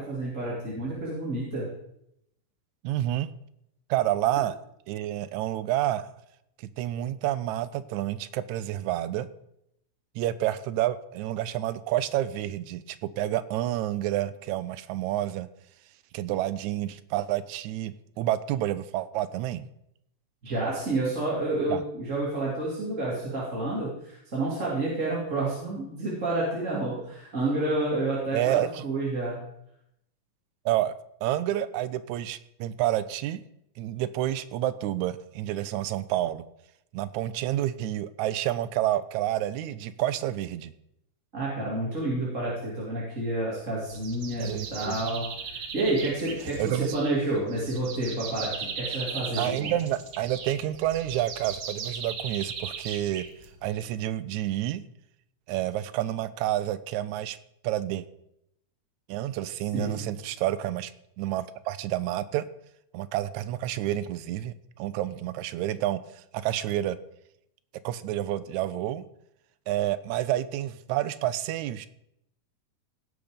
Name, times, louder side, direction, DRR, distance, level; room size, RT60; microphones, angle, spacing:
voice 1, 0.0-1.7 20.4-29.4 41.3-49.7 59.7-60.1, right 2 dB, 25° right, -6 dB, 3.0 m, -29 dB
voice 2, 2.8-3.3 3.9-4.6 4.9-6.1 6.6-9.3 10.2-15.5 16.1-19.7 21.7-21.8 28.3-28.8 30.7-30.9 31.2-33.4 33.8-36.4 36.9-40.7 44.4-45.0 46.6-47.0 49.4-53.3 53.6-54.8 55.5-57.4 57.6-58.1 59.1-60.9 61.2-62.5 62.9-66.0 66.3-67.0 67.8-69.1 69.7-71.9, right 13 dB, 80° right, 14 dB, 1.8 m, -29 dB
sound 1, 43.9-53.7, right 5 dB, 55° right, 1.4 m, -38 dB
17.0 x 6.4 x 5.2 m, 0.78 s
omnidirectional pair, 3.7 m